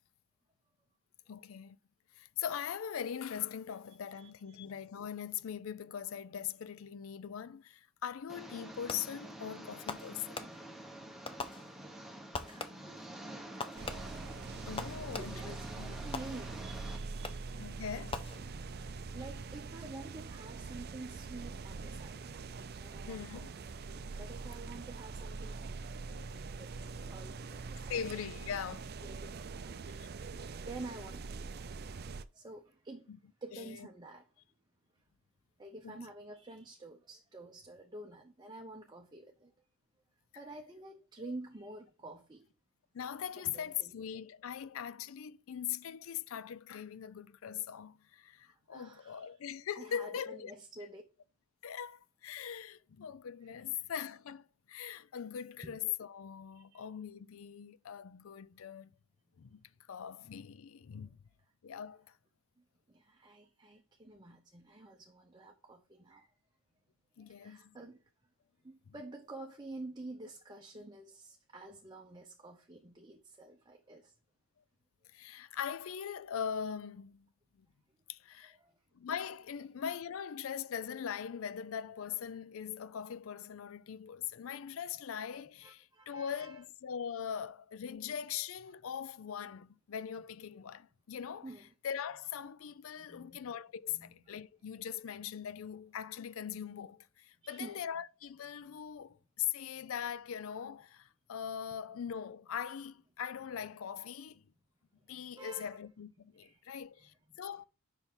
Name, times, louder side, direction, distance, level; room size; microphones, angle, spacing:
voice 1, 1.3-1.8 2.1-10.5 14.7-16.0 17.6-18.2 23.1-23.5 23.9-24.4 26.1-27.1 27.9-28.9 30.0-30.1 33.1-33.2 33.5-33.9 35.8-36.0 41.2-41.3 42.9-50.5 51.6-58.9 59.4-61.2 61.6-62.1 67.2-67.8 68.9-69.0 70.7-70.8 75.1-77.3 78.1-78.6 78.9-104.4 105.1-107.6, left 8 dB, 75° left, 0.4 m, -41 dB
voice 2, 4.2-4.7 12.5-14.0 15.0-18.1 18.3-22.2 22.8-23.4 24.2-25.7 26.2-28.0 29.0-31.6 32.3-33.1 33.4-34.2 35.6-39.5 40.3-42.5 43.4-43.9 48.5-49.3 49.7-51.0 55.6-55.8 56.5-56.8 62.9-66.3 67.2-68.0 68.6-74.1 78.4-78.7 85.6-86.6 91.4-91.6 93.0-93.4 93.9-94.2 97.4-97.8 105.4-105.7 106.4-106.6, right 2 dB, 20° right, 0.8 m, -49 dB
Engine, 8.3-17.0, right 1 dB, ahead, 1.1 m, -48 dB
Fireworks, 8.9-9.3 9.9-10.9 11.2-12.0 12.3-13.0 13.6-15.6 16.1-16.8 17.2-17.6 18.1-18.9, left 4 dB, 25° left, 0.7 m, -44 dB
sound 1, 13.8-32.2, right 4 dB, 50° right, 0.5 m, -44 dB
7.1 x 5.4 x 3.7 m
head